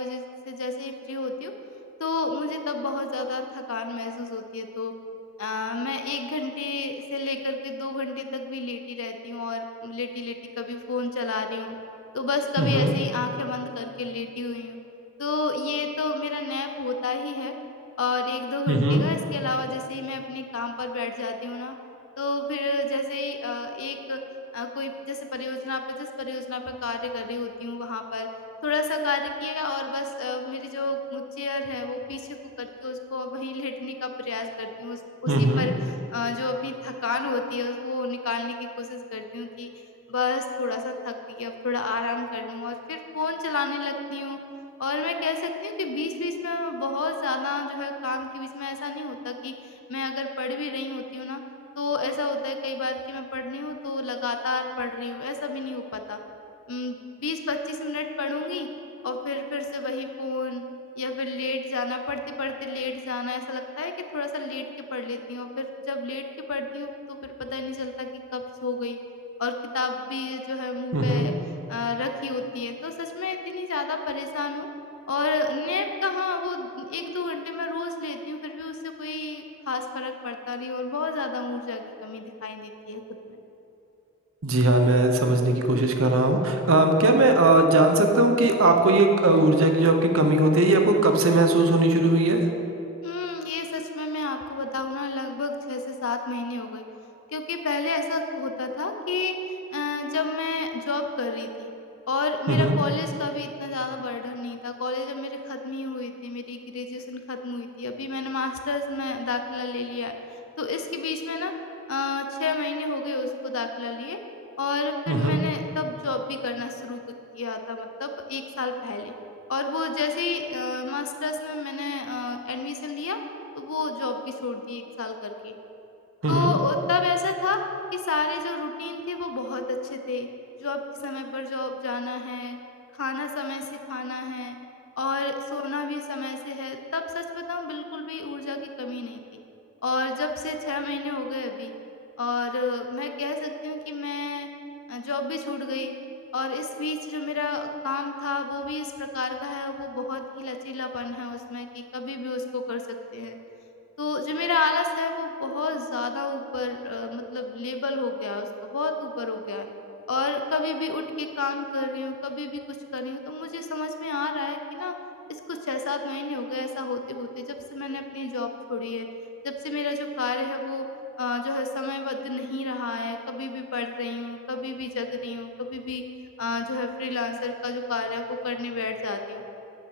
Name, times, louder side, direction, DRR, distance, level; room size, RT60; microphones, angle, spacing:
voice 1, 0.0-1.5 2.0-4.9 5.4-11.7 12.1-14.8 15.2-17.5 18.0-21.7 22.2-24.2 24.5-28.3 28.6-39.7 40.1-44.4 44.8-49.5 49.9-51.4 51.8-56.2 56.7-58.7 59.0-60.6 61.0-69.0 69.4-71.3 71.7-74.7 75.1-83.4 93.0-96.8 97.3-99.3 99.7-101.7 102.1-110.2 110.6-111.5 111.9-114.2 114.6-117.0 117.3-119.1 119.5-123.2 123.5-125.5 126.3-127.6 127.9-130.3 130.6-132.6 132.9-134.6 135.0-139.2 139.8-141.7 142.2-144.5 144.9-145.9 146.3-153.4 154.0-159.7 160.1-165.0 165.3-169.1 169.4-170.9 171.2-176.0 176.4-179.4, left 3 dB, 85° left, 7 dB, 0.8 m, -30 dB
voice 2, 12.6-12.9 18.7-19.0 35.3-35.7 70.9-71.3 84.4-92.4 102.5-102.8 115.1-115.4 126.2-126.5, right 2 dB, 80° right, 5 dB, 0.9 m, -20 dB
9.7 x 6.6 x 5.5 m, 2.8 s
head